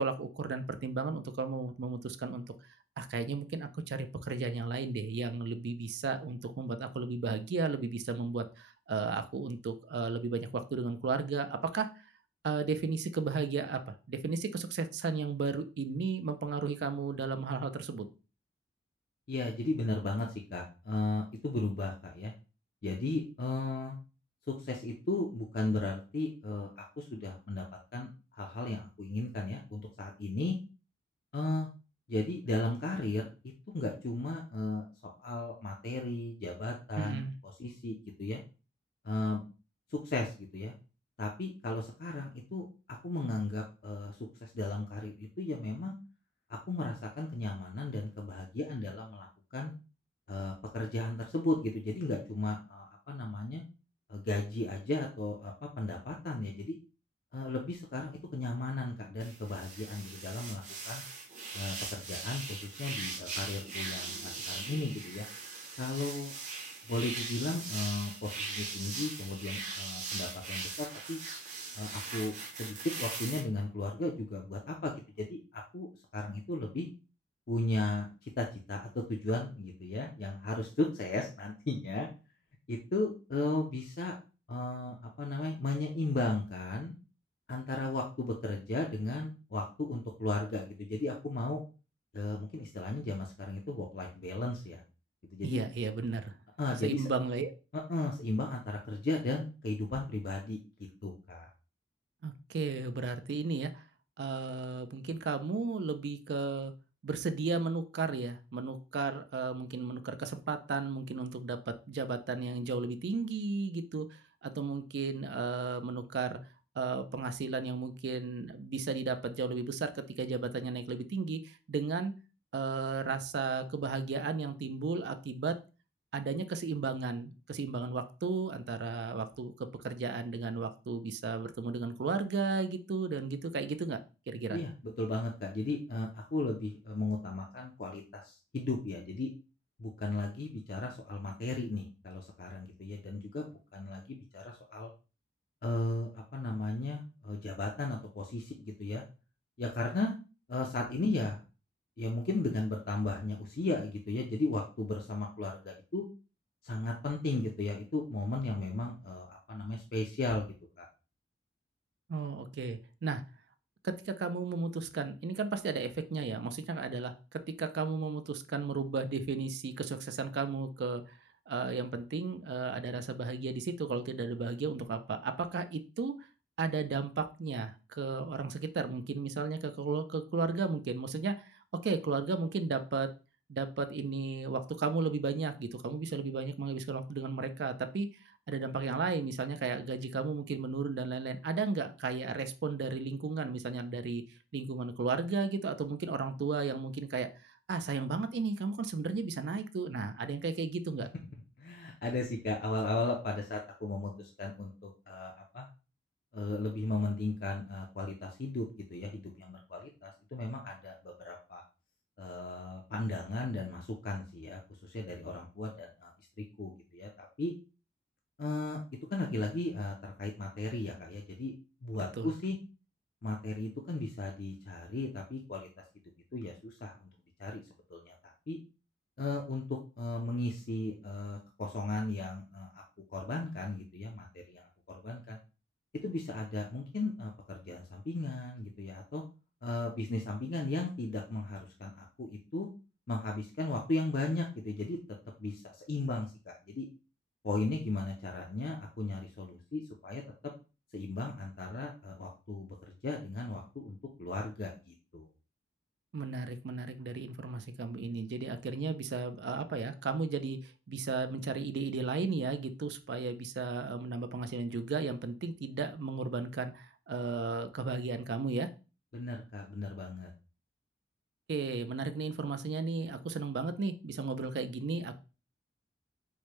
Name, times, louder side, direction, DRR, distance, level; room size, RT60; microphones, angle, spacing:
voice 1, 0.0-2.4 3.0-11.9 12.4-18.1 37.0-37.3 95.4-96.3 96.8-97.5 102.2-103.8 104.2-106.7 107.0-116.4 116.8-122.1 122.5-125.6 126.1-134.0 134.3-134.6 162.1-163.2 163.8-171.0 171.5-176.1 176.6-181.5 181.8-183.1 183.5-188.1 188.5-194.2 194.5-201.1 221.9-222.3 256.1-268.7 271.5-275.1, right 4 dB, 65° right, 10 dB, 0.4 m, -34 dB
voice 2, 19.3-22.3 22.8-24.0 24.5-27.6 27.9-28.1 28.4-30.5 31.3-31.7 32.1-33.3 33.7-37.2 37.6-38.4 39.0-39.4 39.9-40.7 41.2-45.9 46.7-49.3 49.5-49.7 50.3-53.6 54.1-56.8 57.3-61.0 61.5-65.3 65.8-66.3 66.9-71.2 71.7-75.9 76.1-76.9 77.5-78.1 78.4-82.1 82.7-84.1 84.5-86.9 87.5-91.6 92.1-94.8 95.3-95.6 96.6-97.0 97.7-100.6 101.0-101.5 134.5-139.3 139.8-143.4 143.7-144.9 145.6-149.0 149.6-150.1 150.5-151.4 152.0-156.1 156.6-160.9 201.6-205.7 206.3-211.6 212.2-216.1 216.6-217.5 218.4-218.8 219.1-221.5 221.8-222.6 223.2-225.7 226.3-227.1 227.4-227.6 227.9-228.6 229.2-232.8 233.1-235.4 236.0-239.2 239.6-242.7 243.1-245.0 245.4-246.9 247.4-250.2 250.9-252.7 253.0-255.3 269.1-270.3, left 2 dB, 50° left, 2 dB, 0.4 m, -36 dB
sound 1, 59.2-73.4, right 4 dB, 40° right, 0.8 m, -40 dB
4.7 x 2.1 x 2.9 m, 0.31 s
head